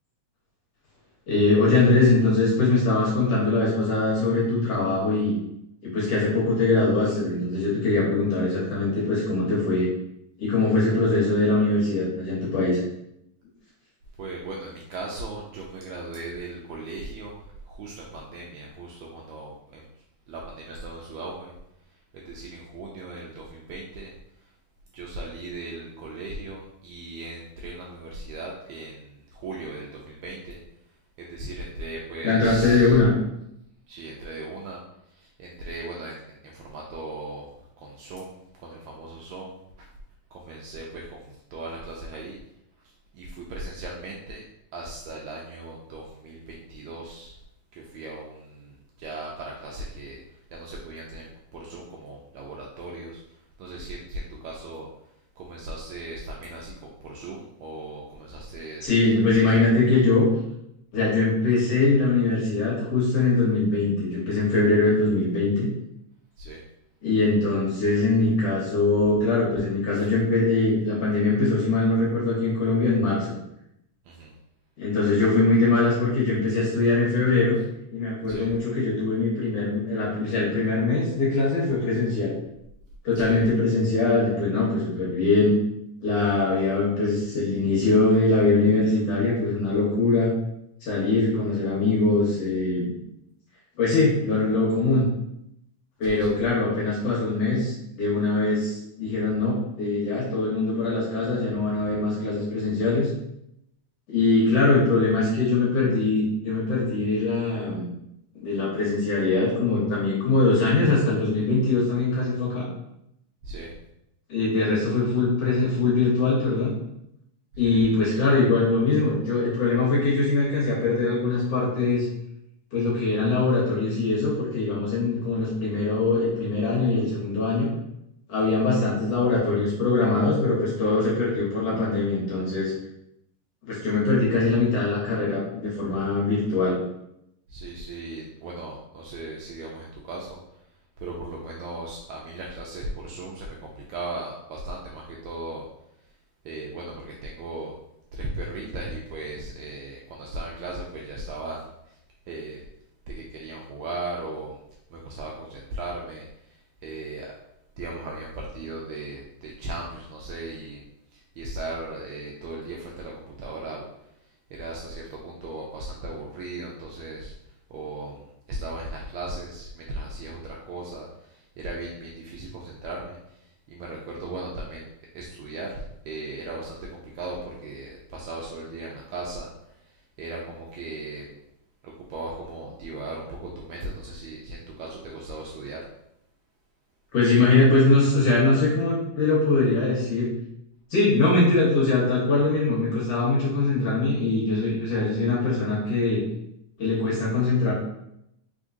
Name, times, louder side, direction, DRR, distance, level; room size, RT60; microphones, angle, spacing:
voice 1, 1.3-5.4 5.8-9.9 10.4-12.8 32.2-33.1 58.8-60.3 60.9-65.7 67.0-73.3 74.8-77.6 77.9-82.3 83.0-85.5 86.0-90.3 90.8-92.9 93.8-95.1 96.0-103.1 104.1-107.9 108.4-112.7 114.3-116.7 117.6-122.1 122.7-127.7 128.3-132.7 133.6-136.8 187.1-190.3 190.9-196.2 196.8-197.7, left 3 dB, 60° left, -6 dB, 1.8 m, -22 dB
voice 2, 14.2-17.4 17.7-19.9 20.3-21.5 22.1-24.1 24.9-30.6 31.2-33.0 33.9-34.8 35.1-37.5 37.8-39.6 40.3-42.4 43.1-44.4 44.7-47.4 47.7-50.2 50.5-53.2 53.6-54.9 55.4-59.0 59.5-59.6 66.4-66.6 70.0-70.1 74.1-74.3 78.3-78.5 83.2-83.4 96.1-96.4 113.4-113.7 117.6-117.8 137.5-140.4 141.0-145.7 146.4-147.7 148.1-152.0 152.3-152.6 153.1-154.6 154.9-156.3 156.8-157.3 157.8-160.8 161.1-163.8 164.5-167.3 167.7-168.2 168.5-173.2 173.7-174.9 175.1-179.5 180.2-181.3 181.8-185.8, right 2 dB, 80° right, -2 dB, 1.7 m, -37 dB
4.8 x 3.6 x 2.6 m, 0.80 s
omnidirectional pair, 3.7 m